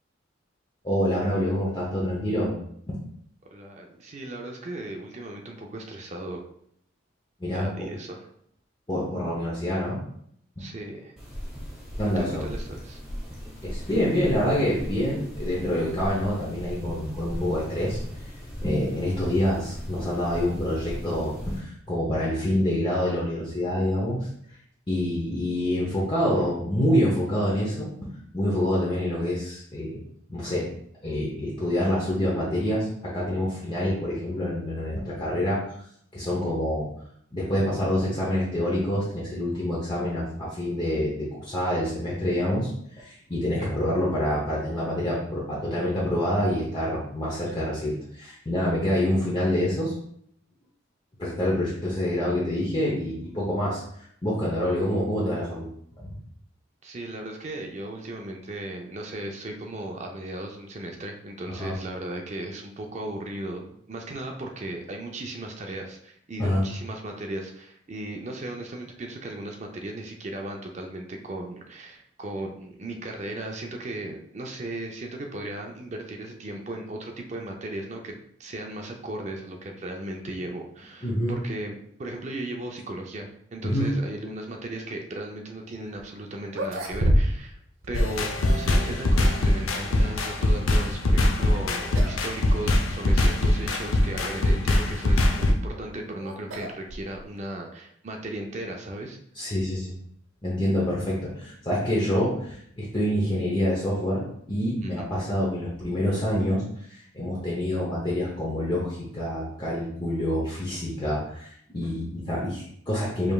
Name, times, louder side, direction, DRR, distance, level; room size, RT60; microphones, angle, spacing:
voice 1, 0.8-2.5 2.9-3.0 7.4-7.7 8.9-10.0 12.0-12.5 13.6-18.0 18.6-24.3 24.9-27.9 28.3-30.0 30.3-30.7 31.0-35.6 36.1-36.9 37.3-49.9 51.2-55.7 56.0-56.2 61.5-61.7 66.4-66.6 81.0-81.4 83.6-83.9 99.4-99.9 100.4-106.6 106.9-113.3, left 1 dB, 25° left, -6 dB, 0.8 m, -26 dB
voice 2, 3.5-6.4 7.5-8.3 10.6-11.2 12.2-13.0 36.4-36.6 43.6-43.8 56.8-78.1 78.4-87.6 87.9-99.2 104.8-105.1, right 1 dB, 35° right, 2 dB, 0.4 m, -36 dB
sound 1, 11.2-21.6, equal, 5° right, 1.1 m, -37 dB
sound 2, 86.0-86.1 86.5-87.6 87.8-88.0 88.8-89.6 91.4-91.6 91.9-92.2 92.5-92.6 93.4-93.5 95.3-97.4, equal, 90° right, 0.7 m, -28 dB
sound 3, 87.9-95.5, left 1 dB, 90° left, 0.6 m, -22 dB
5.0 x 3.4 x 2.3 m, 0.68 s
head